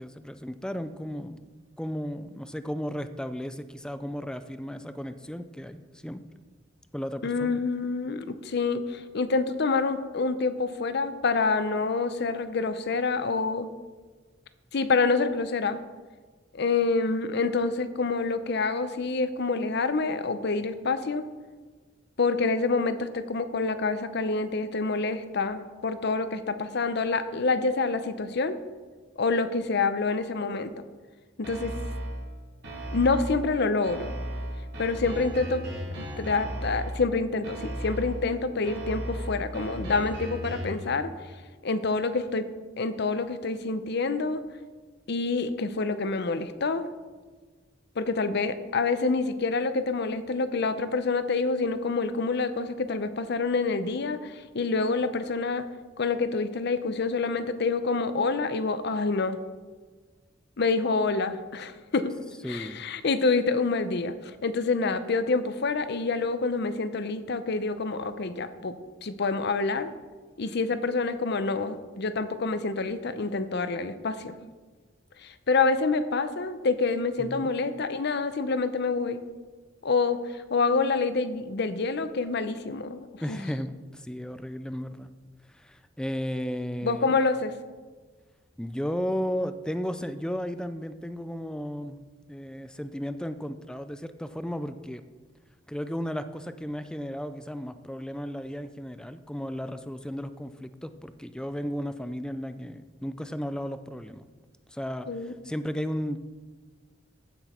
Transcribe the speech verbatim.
que se presentaron, cómo, cómo, no sé, cómo restablece quizá o cómo reafirma esa conexión que hay siempre con la otra persona. Mm, sí, intento tomar un, un tiempo fuera para no ser grosera o... Sí, para no ser grosera. Em, entonces, como lo que hago, sí, es como alejarme o pedir espacio, porque en ese momento estoy como con la cabeza caliente y estoy molesta por todo lo que está pasando, la, la, ya sea la situación o lo que se habló en ese momento. Entonces, no siempre lo logro, pero siempre intento tratar, siempre intento, sí, siempre intento pedir tiempo fuera, como dame tiempo para pensar en todo lo que estoy, en todo lo que estoy sintiendo y qué fue lo que me molestó. Porque tal vez a veces ni siquiera lo que te molesta es lo que la otra persona te dijo, sino como el cúmulo de cosas que tal vez pasaron en el día y luego la persona con la que tuviste la discusión solamente te dijo como hola y vos, ay no, me dijo hola. Sí. Y tuviste un mal día. Entonces nada, pido tiempo fuera y ya luego cuando me siento lista, ok, digo como, ok, ya, si podemos hablar. Y si esa persona es como, no, yo tampoco me siento lista, intento darle el espacio. Pero a veces me pasa de que me siento molesta y nada, simplemente me voy. O, o hago la ley de, del hielo, que es malísimo. Sí, es horrible en verdad. Eh, ¿Vos cómo lo haces? Yo tengo, yo ahí también tengo como eh, sentimientos encontrados de cierta forma, porque creo que una de las cosas que me ha generado quizás más problemas en la vida en general, como la resolución de los conflictos, porque yo vengo de una familia en la que nunca se han hablado los problemas. O sea, siempre que hay un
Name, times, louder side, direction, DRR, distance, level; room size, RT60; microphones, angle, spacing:
voice 1, 0.0-1.4 1.8-6.2 6.9-7.6 62.4-62.8 77.2-77.5 83.2-85.1 85.5-87.1 88.6-95.0 95.7-104.2 104.7-106.2, equal, 5° left, 11 dB, 0.4 m, -34 dB
voice 2, 7.2-13.7 14.7-15.8 16.5-21.2 22.2-28.6 29.2-30.7 31.4-31.7 32.9-34.1 34.8-35.7 36.0-41.1 41.6-42.4 42.8-44.4 45.1-46.9 48.0-55.7 56.0-59.4 60.6-62.1 62.5-68.7 69.0-69.9 70.4-74.3 75.2-79.2 79.8-83.4 86.8-87.5 105.1-105.3, left 4 dB, 60° left, 11 dB, 0.7 m, -27 dB
sound 1, 31.4-32.3 32.6-33.5 33.8-37.1 37.4-38.3 38.6-40.9, equal, 60° right, 2.8 m, -35 dB
15.0 x 6.2 x 4.4 m, 1.4 s
head